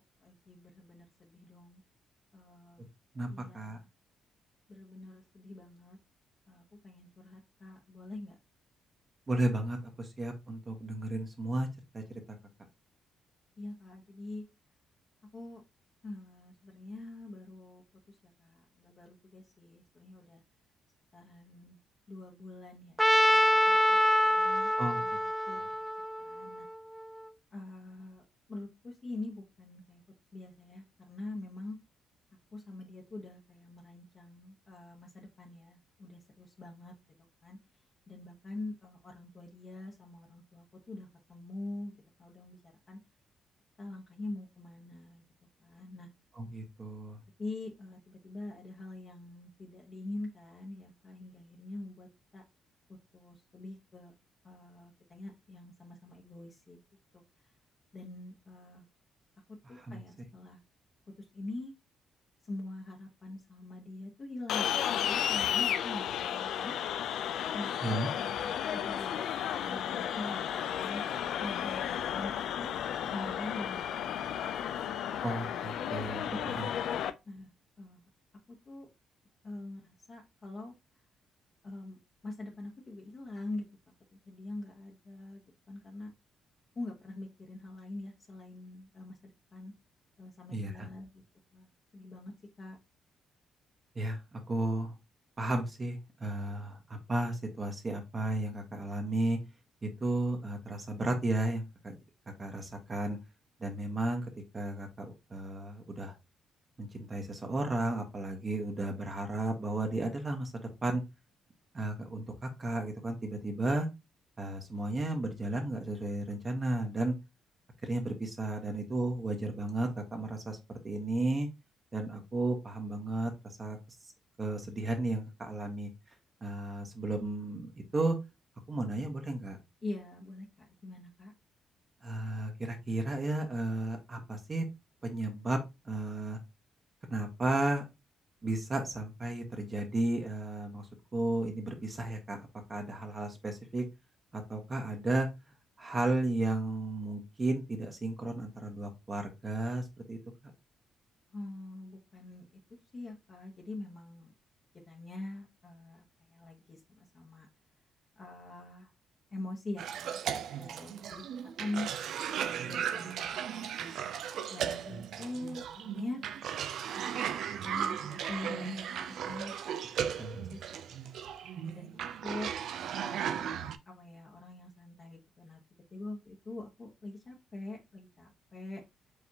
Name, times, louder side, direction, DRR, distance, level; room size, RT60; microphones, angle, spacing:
voice 1, 0.0-1.8 2.3-2.9 3.3-3.9 4.7-6.0 6.5-8.4 13.6-14.4 15.3-15.6 16.0-17.8 18.2-20.4 21.1-21.8 22.1-24.0 24.2-25.7 26.2-26.7 27.5-30.0 30.3-31.8 32.5-36.9 37.4-37.6 38.1-41.9 42.2-42.6 42.9-43.0 43.8-45.2 45.6-46.1 47.4-52.1 52.3-52.4 53.1-54.1 54.4-56.8 57.1-57.2 57.9-58.8 59.7-60.6 61.3-61.7 62.5-66.8 67.5-68.4 68.7-69.2 69.6-71.0 71.4-72.7 73.1-74.0 76.3-76.4 77.3-77.5 77.8-78.1 78.7-78.9 79.4-80.7 81.6-83.6 84.3-85.4 85.7-86.1 86.7-89.7 90.2-91.2 91.5-92.3 92.6-92.8 129.8-131.3 151.3-152.6 152.9-154.3 154.9-157.5 158.2-158.9 159.3-161.2 161.6-161.9 162.3-164.0 164.5-166.2 166.9-169.6 170.0-170.6 171.2-172.5 173.0-175.6 175.9-178.8, left 2 dB, 40° left, -1 dB, 1.0 m, -44 dB
voice 2, 9.3-11.7 11.9-12.0 24.8-25.0 46.3-47.2 59.9-60.0 67.8-68.1 75.2-76.7 90.5-90.9 93.9-94.9 95.4-99.4 99.8-102.0 102.4-103.2 103.6-104.3 104.5-106.1 106.8-111.0 111.7-113.9 114.4-117.1 117.8-121.5 121.9-123.8 124.4-125.9 126.4-128.2 128.7-129.6 132.0-134.6 135.0-135.6 135.8-136.4 137.1-137.8 138.4-143.9 144.3-145.3 145.8-150.2 170.2-170.4, right 2 dB, 30° right, 3 dB, 1.1 m, -34 dB
Trumpet, 23.0-27.0, equal, ahead, 0.4 m, -26 dB
sound 1, 64.5-77.1, left 9 dB, 75° left, 0.4 m, -33 dB
Cough, 159.8-173.8, right 9 dB, 75° right, 0.4 m, -36 dB
4.8 x 3.5 x 2.8 m, 0.23 s
cardioid pair, 90°, 0 cm